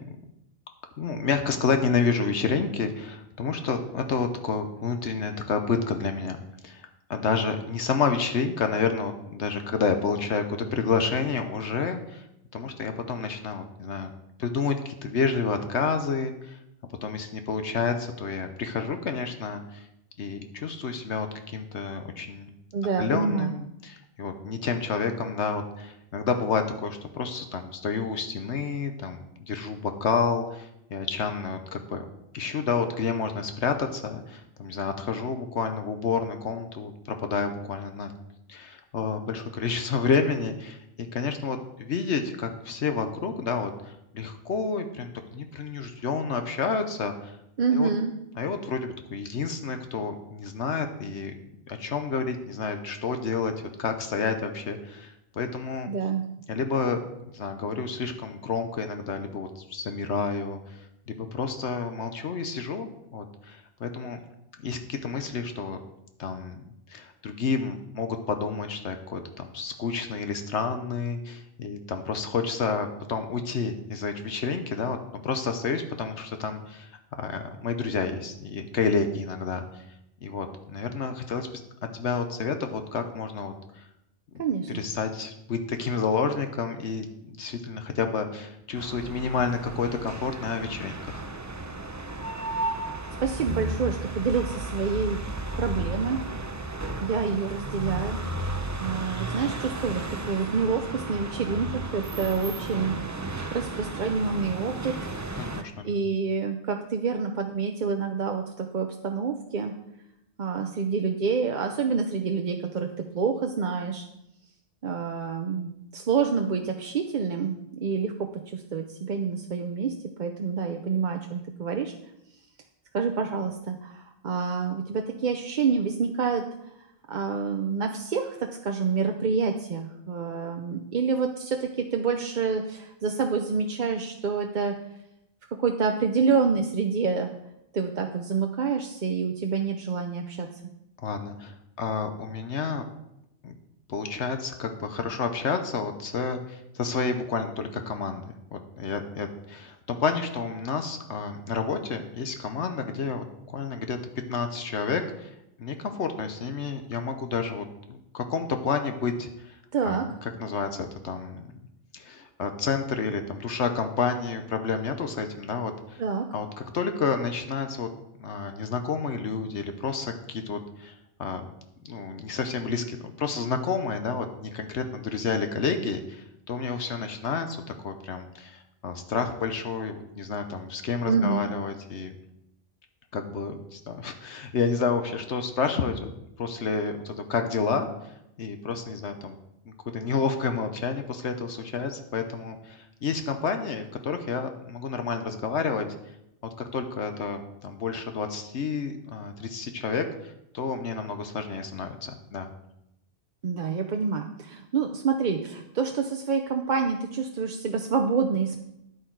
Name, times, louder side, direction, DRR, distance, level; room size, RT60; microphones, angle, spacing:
voice 1, 1.0-6.4 6.6-12.2 12.5-14.1 14.4-16.6 17.0-19.8 20.2-22.5 23.0-32.0 32.3-38.2 38.5-47.4 47.7-47.9 48.4-51.4 51.7-55.9 56.5-57.0 57.3-64.2 64.6-65.8 66.2-66.6 66.9-75.0 75.2-79.8 80.2-81.5 81.9-83.9 84.3-84.4 84.7-91.3 105.4-106.0 141.0-142.8 143.4-143.5 143.9-153.3 153.5-154.0 154.3-159.6 159.8-161.5 161.9-166.0 166.3-166.5 166.7-167.9 168.2-170.9 171.2-171.4 171.8-182.1 183.1-186.1 186.4-188.1 188.4-189.4 189.7-195.9 196.6-202.5, left 5 dB, 70° left, 7 dB, 1.1 m, -30 dB
voice 2, 22.7-23.5 47.6-48.1 55.9-56.2 84.4-84.7 92.6-92.9 93.2-95.2 95.6-96.2 97.0-98.2 98.8-103.0 103.5-105.0 105.8-109.7 110.4-112.9 113.1-114.0 114.8-119.9 120.2-121.9 122.9-126.4 127.1-134.7 135.6-137.3 137.7-140.5 159.7-160.1 166.0-166.3 181.1-181.4 203.4-208.6, right 5 dB, 50° right, 4 dB, 0.7 m, -27 dB
sound 1, 88.8-105.6, right 2 dB, 25° right, 0.3 m, -34 dB
10.5 x 7.9 x 4.6 m, 0.83 s
omnidirectional pair, 1.2 m